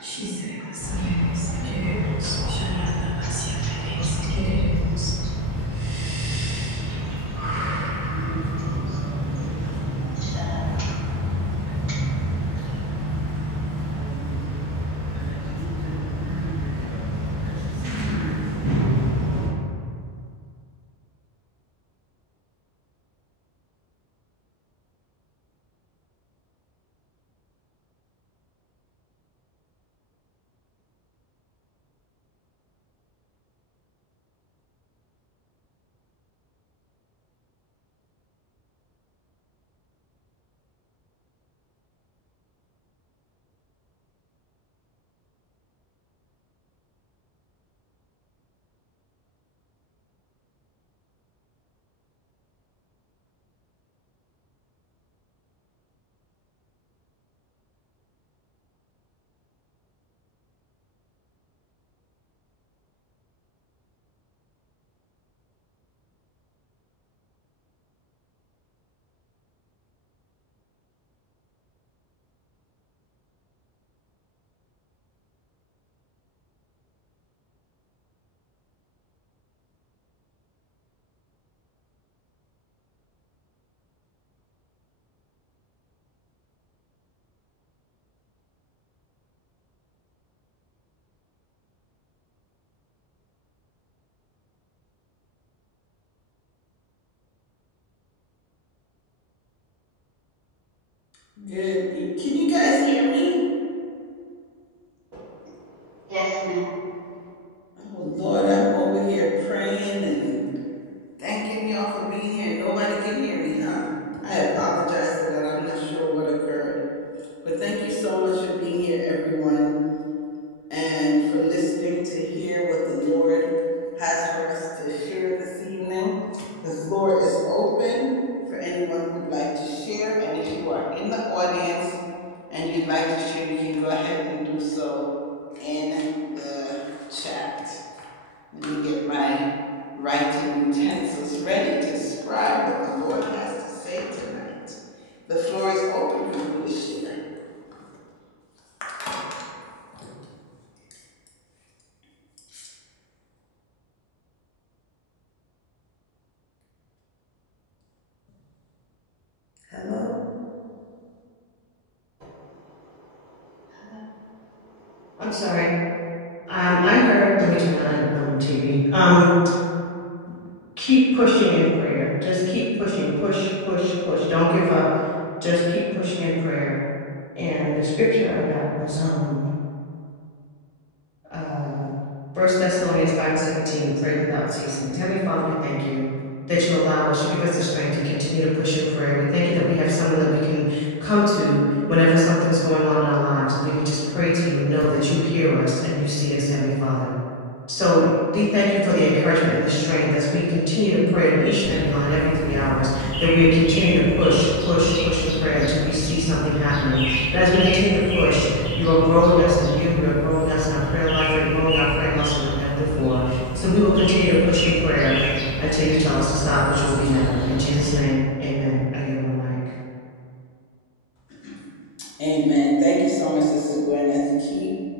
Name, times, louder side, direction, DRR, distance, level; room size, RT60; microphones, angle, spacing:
voice 1, 0.0-9.4, equal, 25° right, -9 dB, 0.6 m, -30 dB
sound 1, 0.8-19.5, equal, 85° right, 1.1 m, -27 dB
voice 2, 2.8-4.3 5.6-7.3 8.2-9.4 10.2-11.3 106.0-107.3 162.2-165.2, right 1 dB, 65° right, -16 dB, 1.3 m, -36 dB
voice 3, 101.4-103.4 107.8-110.4 111.2-113.9 114.2-116.8 117.4-119.7 120.7-123.5 124.0-128.1 128.5-132.0 132.5-135.1 135.6-138.0 138.5-139.4 140.0-144.8 145.3-147.2 149.0-149.2 149.9-150.1 152.5-152.7 159.7-160.1 221.3-221.5 222.0-224.7, left 1 dB, 70° left, -5 dB, 0.8 m, -24 dB
voice 4, 165.2-165.7 166.5-169.6 170.8-175.1 175.4-176.8 177.3-179.5 181.3-181.9 182.3-186.1 186.5-197.1 197.7-219.6, left 1 dB, 35° left, -10 dB, 0.9 m, -20 dB
sound 2, 201.6-218.0, equal, 50° left, 0.3 m, -28 dB
2.8 x 2.1 x 2.5 m, 2.2 s
omnidirectional pair, 1.2 m